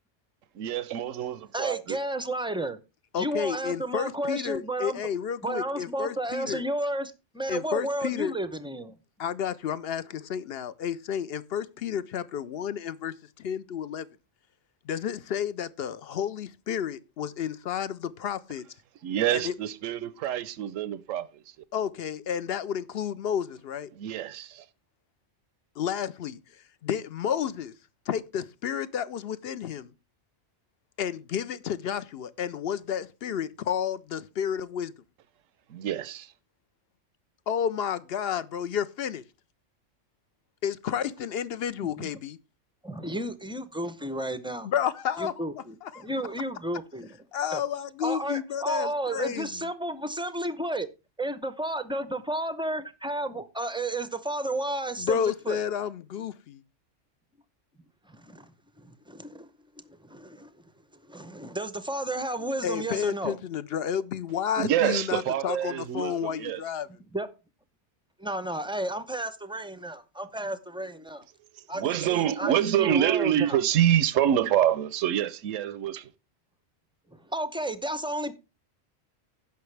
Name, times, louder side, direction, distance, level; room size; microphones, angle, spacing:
voice 1, 0.5-2.0 19.0-21.3 24.0-24.6 35.7-36.3 64.6-66.6 71.7-76.1, right 11 dB, 85° right, 1.0 m, -26 dB
voice 2, 1.5-2.8 3.2-5.0 5.4-8.9 42.0-42.1 42.8-44.7 45.2-47.1 47.5-47.6 48.0-50.9 51.2-55.6 58.1-58.5 58.8-59.5 59.9-60.5 61.1-63.4 67.1-67.3 68.2-71.2 71.7-71.8 72.1-72.5 72.8-73.6 77.1-78.3, right 1 dB, 5° right, 0.4 m, -32 dB
voice 3, 3.1-6.6 7.5-8.3 9.2-14.1 14.8-18.6 19.3-19.5 21.7-23.9 25.8-27.7 28.1-29.9 31.0-34.9 37.5-39.2 40.6-42.4 44.6-45.3 45.8-46.1 47.3-49.6 55.0-56.6 62.6-66.9, left 8 dB, 60° left, 0.8 m, -31 dB
16.0 x 5.8 x 3.3 m
omnidirectional pair, 1.3 m